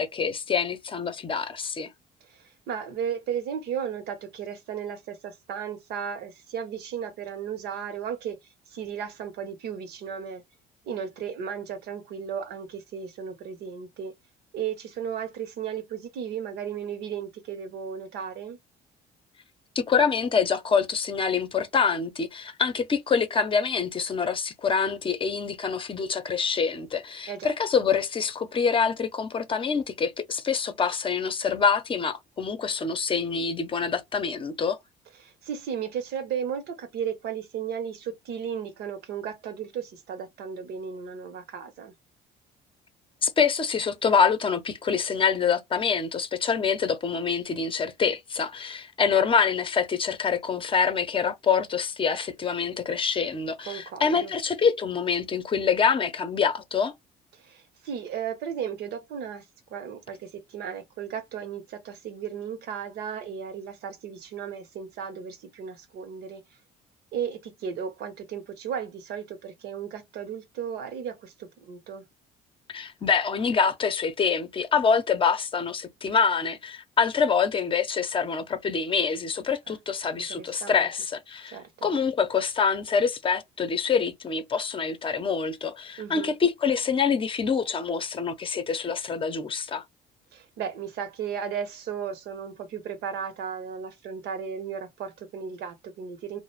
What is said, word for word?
che stia iniziando a fidarsi. Ma ve per esempio io ho notato che resta nella stessa stanza, ehm, si avvicina per annusare o anche si rilassa un po' di più vicino a me. Inoltre mangia tranquillo anche se sono presente. E ci sono altri segnali positivi, magari meno evidenti, che devo notare? Sicuramente hai già colto segnali importanti, anche piccoli cambiamenti sono rassicuranti e indicano fiducia crescente. Eh già. Per caso vorresti scoprire altri comportamenti che pe- spesso passano inosservati, ma comunque sono segni di buon adattamento? Sì, sì, mi piacerebbe molto capire quali segnali sottili indicano che un gatto adulto si sta adattando bene in una nuova casa. Spesso si sottovalutano piccoli segnali di adattamento, specialmente dopo momenti di incertezza. È normale in effetti cercare conferme che il rapporto stia effettivamente crescendo. Hai mai Concordo. percepito un momento in cui il legame è cambiato? Sì, ehm, per esempio dopo una s qua qualche settimana, ecco, il gatto ha iniziato a seguirmi in casa e a rilassarsi vicino a me senza doversi più nascondere. E ti chiedo quanto tempo ci vuole di solito perché un gatto adulto arrivi a questo punto? Beh, ogni gatto ha i suoi tempi, a volte bastano settimane, altre volte invece servono proprio dei mesi, soprattutto se ha vissuto Interessante, stress. certo. Comunque costanza e rispetto dei suoi ritmi possono aiutare molto. Mh-mh. Anche piccoli segnali di fiducia mostrano che siete sulla strada giusta. Beh, mi sa che adesso sono un po' più preparata ad affrontare il mio rapporto con il gatto, quindi ti rin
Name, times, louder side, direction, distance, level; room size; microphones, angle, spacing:
voice 1, 0.0-1.9 19.8-34.8 43.2-56.9 72.7-89.8, left 6 dB, 30° left, 0.6 m, -26 dB
voice 2, 2.2-8.4 8.7-10.4 10.9-14.2 14.5-18.6 27.3-27.5 35.2-41.9 53.7-54.3 57.3-59.4 59.7-66.4 67.1-72.1 79.7-79.8 80.1-80.9 81.5-81.9 86.0-86.3 90.3-96.4, right 7 dB, 75° right, 0.9 m, -35 dB
2.3 x 2.1 x 3.1 m
cardioid pair, 110°, 17 cm